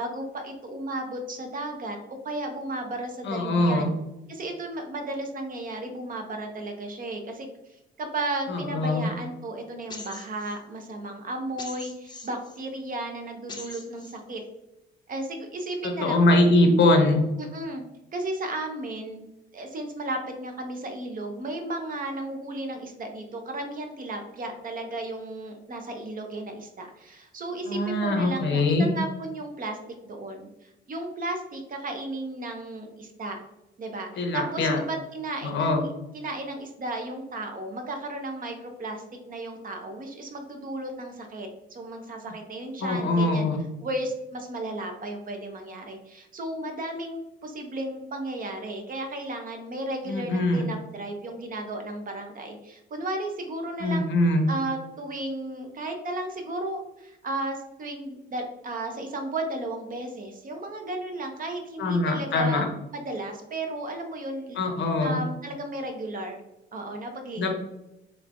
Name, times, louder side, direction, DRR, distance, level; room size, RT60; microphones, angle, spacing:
voice 1, 0.0-2.0 2.2-4.0 4.3-14.4 15.1-16.3 17.4-17.8 18.1-19.2 19.5-29.8 30.1-33.4 33.8-35.9 36.1-43.5 43.8-54.1 54.5-62.6 62.9-64.6 65.0-66.4 66.7-67.5, right 2 dB, 45° right, 4 dB, 0.7 m, -34 dB
voice 2, 3.2-3.9 8.5-9.1 15.8-17.2 27.7-28.9 34.2-34.8 35.4-35.8 42.8-43.6 50.1-50.7 53.8-54.5 61.8-62.7 64.6-65.2 67.4-67.5, left 2 dB, 65° left, 4 dB, 0.7 m, -23 dB
sound 1, 9.9-10.6 11.6-12.6 13.5-14.2, left 3 dB, 20° left, 0.6 m, -42 dB
3.2 x 3.1 x 2.5 m, 0.93 s
cardioid pair, 90°, 20 cm